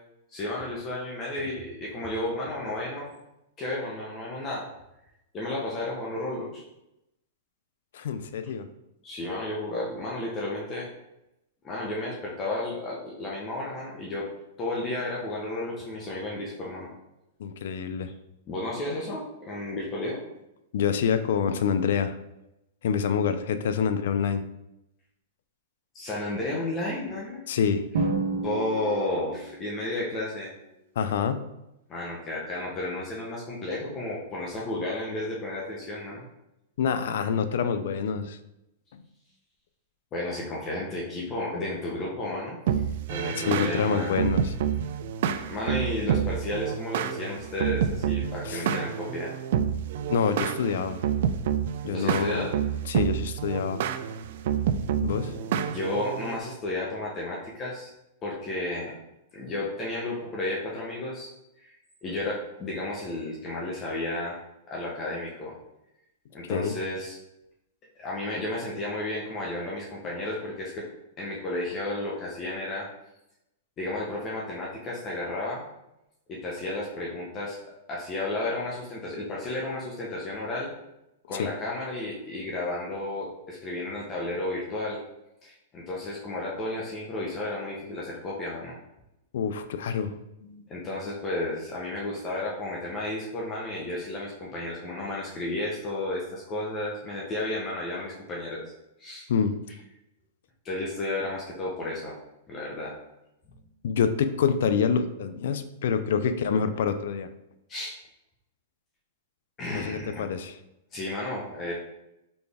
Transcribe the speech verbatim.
Sí, mano, yo estuve año y medio y, y como yo, mano, no vemos, ¿qué vemos, mano? No vemos nada. Yo me la pasaba era jugando Roblox. ¿En serio? Sí, mano, yo jugaba, mano, literalmente, mano, yo me despertaba al- a la misma hora, mano, y yo todo el día era jugando Roblox con mis amigos en Discord, mano. Increíble. ¿Vos no hacías eso en virtualidad? Yo hacía con San Andrea. Empezamos a jugar G T A San Andrea Online. ¿San Andrea Online, mano? Sí, Bof, y en medio de clase. ajá. Mano, que acá no, pero no sé, no es más complejo como ponerse a jugar en vez de poner atención, mano. Nah, no éramos buenos. Bueno, si confías en tu equipo, en tu grupo, mano, pues no hay Sí, no éramos problema. buenos. Mano, y los parciales, ¿cómo los hacían ustedes así para que no quieran copiar? No, yo estudiaba. Yo ¿Los no. estudiado? Sí, yo sí estudiaba. ¿Vos? Yo nomás estudiaba matemáticas porque yo tenía un grupo por ahí de cuatro amigos y yo era, digamos, el que más le sabía a lo académico. Ok. Entonces, a mí me, yo me sentía muy bien como ayudando a mis compañeros porque es que en mi colegio lo que hacían era, digamos, el profe de matemáticas te agarraba y te hacía las preguntas, así hablaba, era una sustentación, el parcial era una sustentación oral con la Sí. cámara y, y grabando, escribiendo en el tablero virtual. Entonces, como era todo así improvisado, era muy difícil hacer copia, mano. Uf, claro. Entonces, pues a mí me gustaba era como meterme a Discord, mano, y yo decirle a mis compañeros, como no, mano, escribí esto, estas cosas. Me sentía bien, mano, allá a mis compañeros. Mm. Entonces, yo estudiaba era más que todo por eso, la verdad. Yo te contaría lo- las mías, pero creo que queda mejor para otro día. No sé qué te parece. Sí, mano, eh,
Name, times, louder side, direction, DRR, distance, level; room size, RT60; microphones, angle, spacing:
voice 1, 0.3-3.1 3.6-4.7 5.3-6.6 9.0-10.9 11.6-14.3 14.6-16.9 18.5-20.2 25.9-27.4 28.3-30.5 31.9-36.2 40.1-42.8 43.1-44.1 45.4-49.3 51.8-52.5 55.3-57.9 58.2-58.9 59.3-61.3 61.6-61.8 62.0-64.4 64.7-65.5 66.3-67.1 68.0-70.8 71.2-72.9 73.8-75.6 76.3-77.6 77.9-80.7 81.3-85.0 85.4-88.8 90.7-98.6 99.0-99.3 100.6-102.1 102.5-102.9 107.7-107.9 109.6-110.2 110.9-111.7, left 2 dB, 25° left, -4 dB, 0.8 m, -32 dB
voice 2, 7.9-8.7 17.4-18.1 20.7-22.2 22.8-24.5 27.5-27.8 31.0-31.5 36.8-38.4 38.9-39.0 43.4-45.0 48.4-48.8 50.1-51.0 51.8-52.5 52.8-53.9 55.0-55.3 66.5-66.7 81.3-81.5 89.3-90.7 99.3-99.6 103.8-107.3 109.7-110.6, left 6 dB, 70° left, 10 dB, 0.4 m, -27 dB
Drum, 27.9-29.7, right 3 dB, 85° right, 1.0 m, -30 dB
sound 1, 42.7-56.4, right 9 dB, 60° right, 0.3 m, -29 dB
4.2 x 3.3 x 3.5 m, 0.87 s
supercardioid pair, 155°, 0 cm